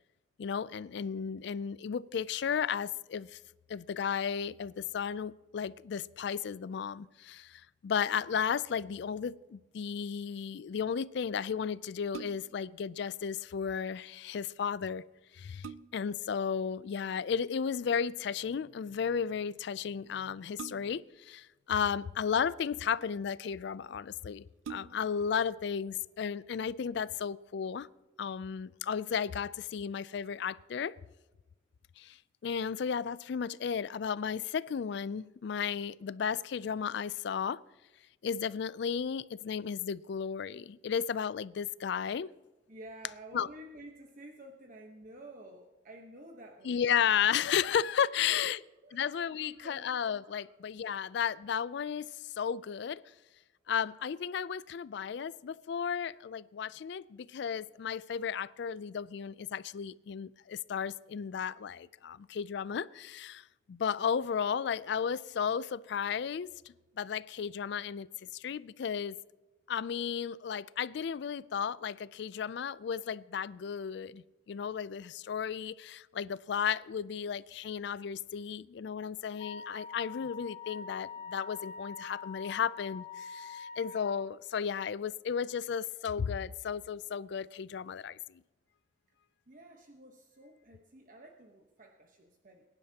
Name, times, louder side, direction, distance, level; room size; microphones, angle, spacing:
voice 1, 0.4-3.4 3.7-15.0 15.3-27.9 28.2-30.9 32.0-37.6 38.2-42.3 43.3-43.5 46.6-48.6 48.9-53.0 53.7-66.5 67.0-68.1 68.3-69.2 69.7-88.4, left 7 dB, 60° left, 0.3 m, -34 dB
sound 1, 12.1-12.7 14.7-14.8 15.3-16.2 17.7-18.1 20.6-21.2 22.1-22.8 23.6-23.7 24.0-24.1 24.6-25.2 25.7-25.8, right 6 dB, 85° right, 0.5 m, -47 dB
voice 2, 42.7-46.8 48.2-49.1 49.3-50.5 89.5-92.7, right 1 dB, 45° right, 1.1 m, -51 dB
Wind instrument woodwind instrument, 79.4-84.2, left 5 dB, 35° left, 1.9 m, -44 dB
22.0 x 10.5 x 2.9 m
head